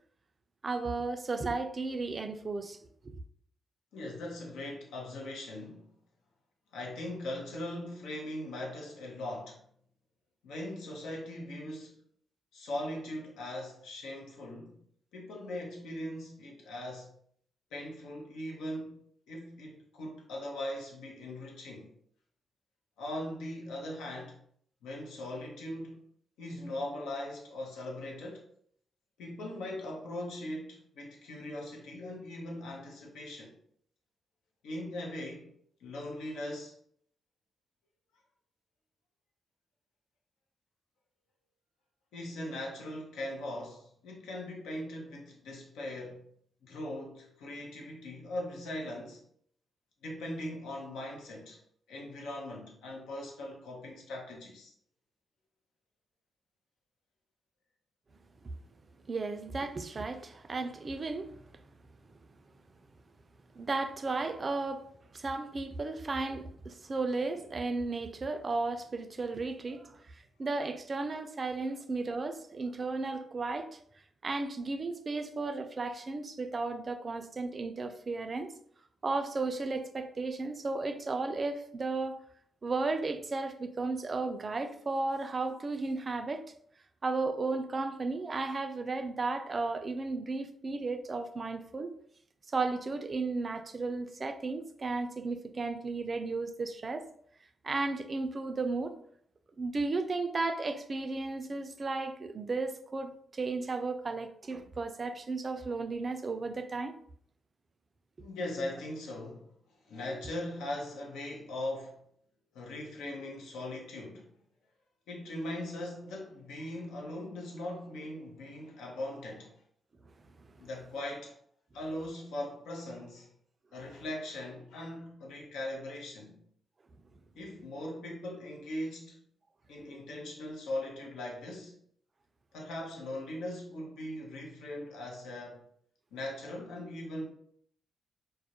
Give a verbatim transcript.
our society reinforce. Yes, that's a great observation. I think cultural framing matters a lot. When society views solitude as shameful, people may experience it as painful even if it could otherwise be enriching. On the other hand, when solitude is normalized or celebrated, people might approach it with curiosity and even anticipation. In a way, loneliness is a natural canvas. It can be painted with despair, growth, creativity, or resilience depending on mindset, environment, and personal coping strategies. Yes, that's right. And even that's why uh, some people find solace in nature or spiritual retreats. The external silence mirrors internal quiet and giving space for reflections without the constant interference of social expectations. So it's all if the world itself becomes a guide for how to inhabit our own company. I have read that uh, even brief periods of mindful solitude in natural settings can significantly reduce the stress and improve the mood. Do you think that experiences like this could change our collective perceptions of loneliness over the time? Yes, I think so. Nature has a way of reframing solitude. It reminds us that being alone does not mean being abandoned. The quiet allows for presence, reflection, and recalibration. If more people engaged in intentional solitude like this, perhaps loneliness would be reframed as a natural and even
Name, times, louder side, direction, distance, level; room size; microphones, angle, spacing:
voice 1, 0.6-2.8 3.0-3.2 58.4-58.5 59.1-61.4 62.1-62.2 63.5-64.9 65.1-73.8 74.2-78.5 79.0-82.2 82.6-86.4 87.0-91.9 92.5-97.1 97.6-98.9 99.6-106.9, right 3 dB, 45° right, 0.3 m, -34 dB
voice 2, 3.9-5.8 6.7-9.6 10.4-12.0 12.5-14.8 15.1-17.1 17.7-18.9 19.3-21.9 23.0-24.4 24.8-26.0 26.4-28.4 29.2-33.6 34.6-35.5 35.8-36.7 42.1-46.2 46.6-49.2 50.0-51.6 51.9-54.7 108.2-109.5 109.9-112.0 112.5-114.3 115.1-119.5 120.6-121.4 121.7-123.3 123.7-126.4 127.4-129.2 129.7-131.8 132.5-135.6 136.1-137.2, left 1 dB, 90° left, 0.6 m, -40 dB
2.3 x 2.0 x 2.8 m
supercardioid pair, 55°, 0 cm